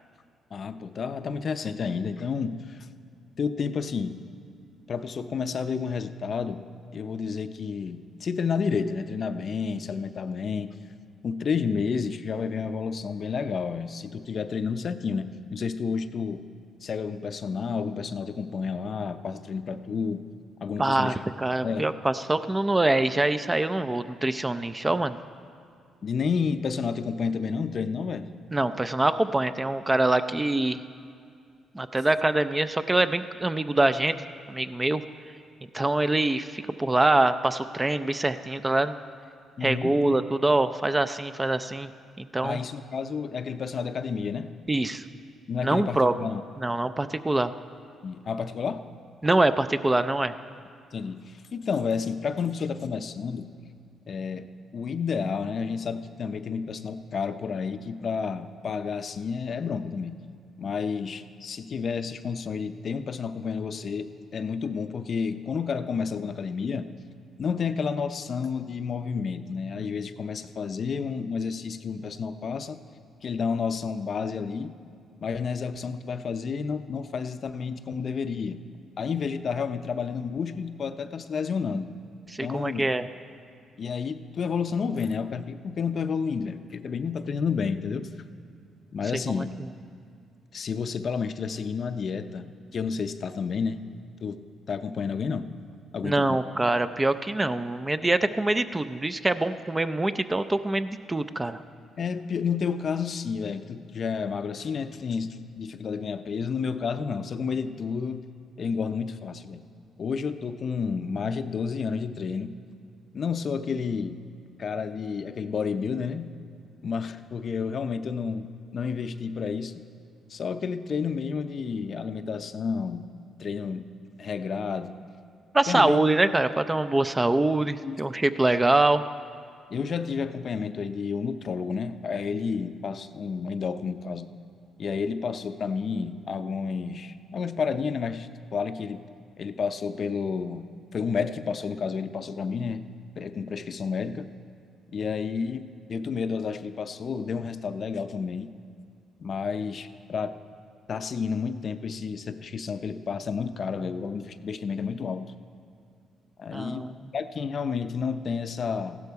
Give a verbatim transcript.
Ah, pô, tá, tá muito recente ainda. Então, teu tempo assim, para a pessoa começar a ver algum resultado, eu vou dizer que se treinar direito, né? Treinar bem, se alimentar bem, com três meses tu já vai ver uma evolução bem legal, é, se tu estiver treinando certinho, né? Não sei se tu hoje tu segue algum personal, algum personal te acompanha lá, passa treino para tu, algum nutricionista. Passa, cara. Pior que passa. Só que não, não é. Já isso aí eu não vou. Nutricionista, ó, mano. De nem personal te acompanha também não, treino não, velho? Não, o personal acompanha. Tem um cara lá que. Até da academia, só que ele é bem amigo da gente, amigo meu. Então ele fica por lá, passa o treino bem certinho, tá ligado? Regula tudo, ó. Faz assim, faz assim. Ah, Então, isso no caso é aquele personal da academia, né? isso. Não é aquele Não particular, próprio. não. Não, não particular. Ah, particular? Não é particular, não é. Entendi. Então, velho, assim, para quando a pessoa está começando, é, o ideal, né? A gente sabe que também tem muito personal caro por aí que para pagar assim é, é bronco também. Mas se tiver essas condições de ter um personal acompanhando você, é muito bom, porque quando o cara começa na academia, não tem aquela noção de movimento, né? Às vezes começa a fazer um, um exercício que um personal passa, que ele dá uma noção base ali, mas na execução que tu vai fazer não, não faz exatamente como deveria. Aí, em vez de estar realmente trabalhando o músculo, tu pode até estar se lesionando. Sei como é que Então, é. e aí tua evolução não vem, né? O cara fica, por que não tô evoluindo, velho? Porque também não tá treinando bem, entendeu? Mas Sei como é que assim, é. se você pelo menos estiver seguindo uma dieta, que eu não sei se tá também, né? Tu tá acompanhando alguém, não? Algum tipo? Não, cara, pior que não. Minha dieta é comer de tudo. Por isso que é bom comer muito, então eu tô comendo de tudo, cara. É, pi- no teu caso, sim, velho. Tu já é magro assim, né? Tu tem dificuldade de ganhar peso. No meu caso, não. Se eu comer de tudo, eu engordo muito fácil, velho. Hoje eu tô com mais de doze anos de treino. Não sou aquele cara de... aquele bodybuilder, né? Mas porque eu realmente eu não, não investi para isso. Só aquele treino mesmo de alimentação, treino regrado. Pra saúde, Também né, cara? Pra ter uma boa saúde, ter um shape legal. eu já tive acompanhamento aí de um nutrólogo, né? Aí ele passou, um endócrino no caso. E aí ele passou para mim alguns, algumas paradinhas, né? Mas claro que ele, ele passou pelo, foi um médico que passou, no caso ele passou para mim, né? É, com prescrição médica. E aí eu tomei a dosagem que ele passou, deu um resultado legal também. Mas para estar tá seguindo muito tempo esse, essa prescrição que ele passa é muito caro, velho. O investimento é muito alto. Aí, Ah, para quem realmente não tem essa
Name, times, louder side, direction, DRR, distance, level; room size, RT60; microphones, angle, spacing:
voice 1, 0.5-2.9 3.4-4.2 4.9-6.6 6.9-10.7 11.2-16.4 16.8-20.3 20.6-21.2 21.6-21.8 26.0-28.3 39.6-40.0 42.4-44.5 45.5-46.4 48.0-48.8 50.9-53.5 54.1-60.2 60.6-66.9 67.4-72.8 73.2-74.8 75.2-78.6 79.0-81.9 82.4-82.9 83.8-88.1 88.9-89.5 90.5-93.8 94.2-94.4 94.7-95.5 95.9-96.4 102.0-108.2 108.6-109.6 110.0-112.6 113.1-114.2 114.6-116.3 116.8-119.8 120.3-123.1 123.4-123.9 124.2-124.9 125.7-126.0 127.8-128.0 129.7-134.3 134.8-139.0 139.4-142.8 143.2-144.3 144.9-148.5 149.2-150.4 150.9-155.3 156.4-156.9 157.1-159.0, left 5 dB, 50° left, 10 dB, 0.5 m, -30 dB
voice 2, 20.8-25.2 28.5-30.8 31.7-34.2 34.5-35.0 35.7-38.9 39.6-41.9 42.2-42.6 44.7-45.0 45.6-46.1 46.6-47.5 49.2-50.3 82.3-83.1 89.1-89.5 96.0-101.6 125.5-129.0 156.5-156.9, right 2 dB, 15° right, 11 dB, 0.4 m, -24 dB
14.5 x 12.0 x 4.7 m, 2.3 s
cardioid pair, 90°, 0 cm